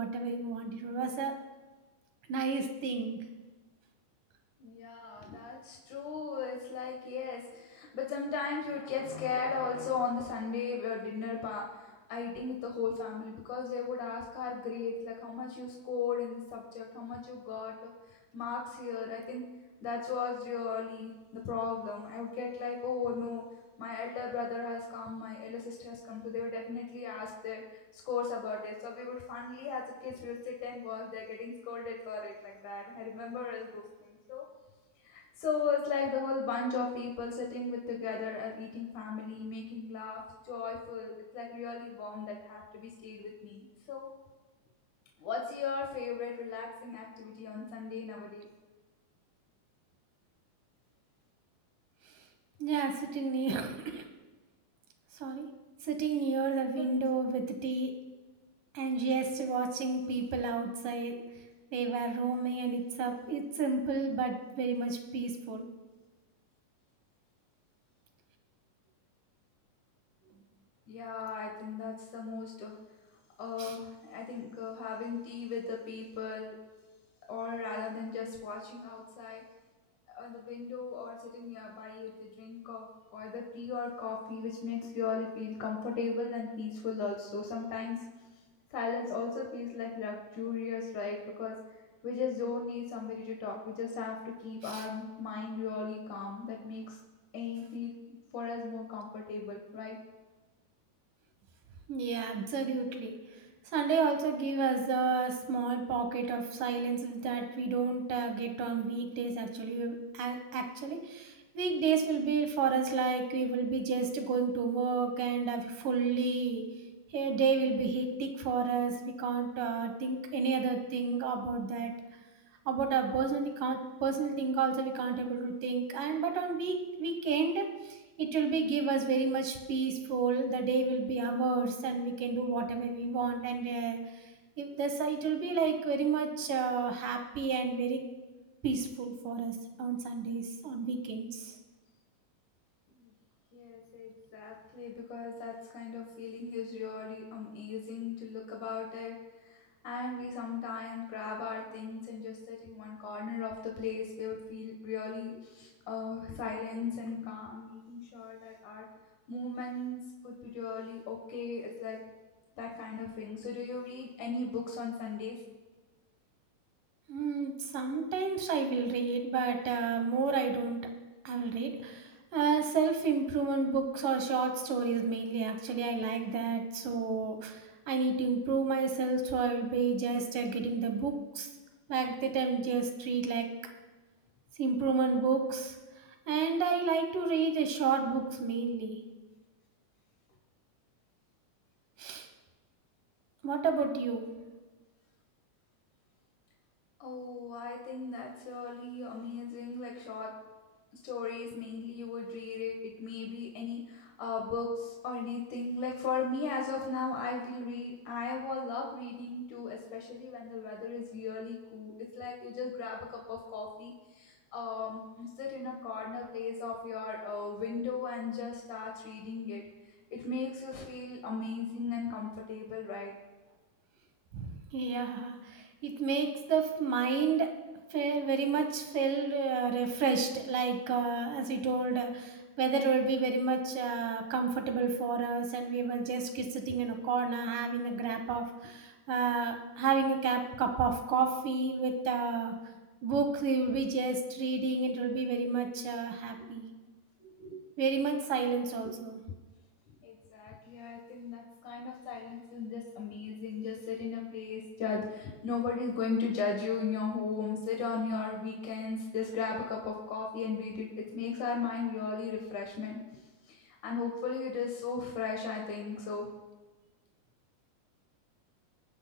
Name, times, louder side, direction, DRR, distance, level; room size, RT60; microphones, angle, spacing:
voice 1, 0.0-1.4 2.3-3.2 52.6-54.0 55.2-55.5 55.9-57.9 58.7-61.2 61.7-65.7 73.6-73.7 94.6-94.8 101.9-103.2 103.7-116.7 117.1-121.9 122.7-134.0 134.6-138.0 138.6-141.5 167.1-170.9 171.2-181.5 181.9-183.5 184.6-185.8 186.3-189.0 192.0-192.3 193.4-194.3 224.3-227.6 227.9-242.6 243.0-246.7 247.8-249.2, right 5 dB, 80° right, 6 dB, 2.8 m, -31 dB
voice 2, 4.6-19.4 19.8-23.4 23.8-34.4 35.0-44.1 45.2-48.5 56.8-57.0 70.9-72.8 73.4-76.6 77.3-79.4 80.1-88.0 88.7-91.6 92.0-97.0 97.3-97.9 98.3-100.0 142.9-143.1 143.5-149.1 149.4-158.9 159.3-162.0 162.6-165.4 197.0-200.3 201.0-219.6 219.9-223.1 246.4-246.5 247.2-247.6 248.6-248.9 250.0-266.3, left 5 dB, 70° left, 1 dB, 2.6 m, -37 dB
22.0 x 9.7 x 2.2 m, 1.2 s
omnidirectional pair, 3.7 m